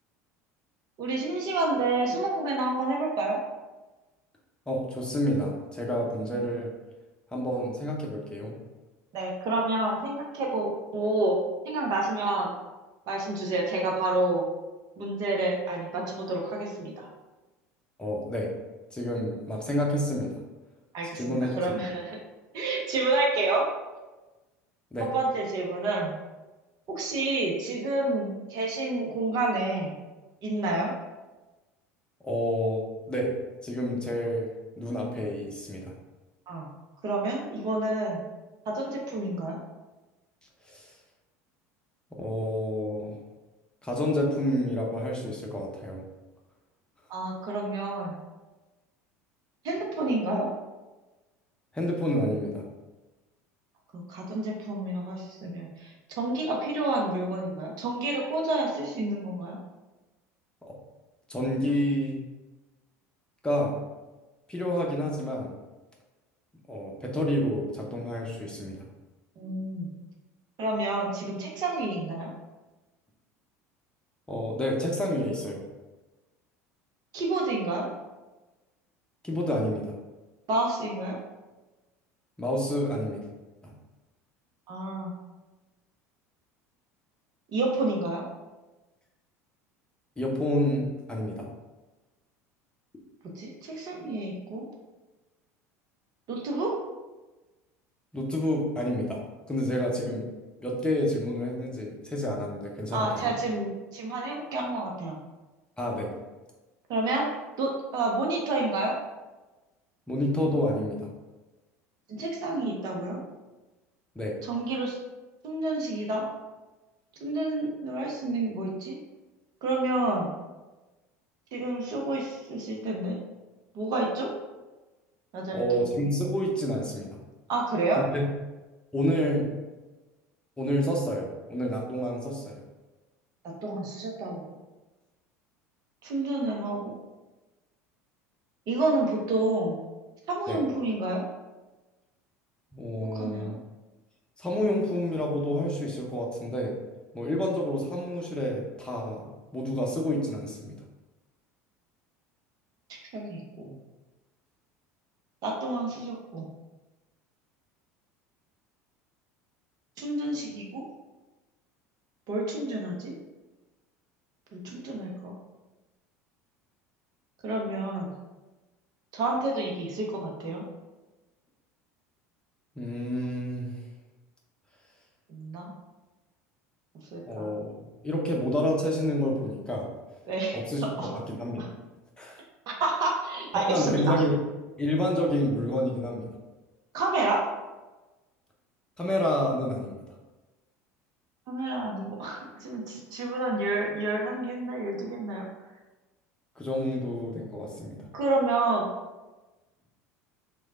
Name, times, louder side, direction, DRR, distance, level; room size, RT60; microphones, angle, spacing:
voice 1, 1.0-3.4 9.1-11.4 11.6-12.5 13.1-14.5 15.0-17.1 20.9-22.2 22.5-23.7 25.0-26.2 26.9-29.9 30.4-30.9 36.5-36.7 37.0-38.2 38.7-39.6 47.1-48.2 49.6-50.5 53.9-59.6 69.4-69.9 70.6-72.3 77.1-77.9 80.5-81.2 84.7-85.1 87.5-88.2 93.4-94.7 96.3-96.8 102.9-105.2 106.9-107.3 107.6-109.0 112.1-113.2 114.4-115.0 115.4-116.3 117.2-119.0 119.6-120.3 121.5-123.2 123.7-124.3 125.3-125.8 127.5-128.0 133.4-134.6 136.0-137.0 138.7-139.9 140.3-141.2 143.1-143.6 153.1-153.7 155.4-156.5 160.0-160.9 162.3-163.1 164.5-165.3 167.4-168.1 169.1-170.6 175.3-175.7 177.1-177.5 180.3-181.1 182.7-184.2 186.9-187.5 191.5-195.5 198.1-198.9, right 2 dB, 50° right, -1 dB, 0.7 m, -29 dB
voice 2, 4.7-6.7 7.3-8.6 18.0-18.5 18.9-20.3 21.1-21.5 24.9-25.1 32.2-33.4 33.6-34.5 34.8-35.9 40.7-40.9 42.1-43.1 43.8-46.0 51.7-52.6 60.6-60.8 61.3-62.2 63.4-63.8 64.5-65.5 66.7-68.8 74.3-75.6 79.2-79.9 82.4-83.2 83.6-83.7 90.2-91.5 98.1-99.2 99.5-100.3 100.6-103.3 105.8-106.1 110.1-111.1 114.2-114.4 125.5-127.2 128.0-128.3 128.9-129.5 130.6-132.6 140.5-140.6 142.7-143.6 144.4-146.8 147.1-150.7 172.8-173.7 177.3-177.6 178.0-179.9 180.5-181.7 182.2-182.4 183.7-184.4 184.8-186.3 189.0-190.0 196.6-198.1, equal, 10° left, -2 dB, 0.8 m, -29 dB
3.2 x 2.3 x 3.6 m, 1.1 s
hypercardioid pair, 75°, 8 cm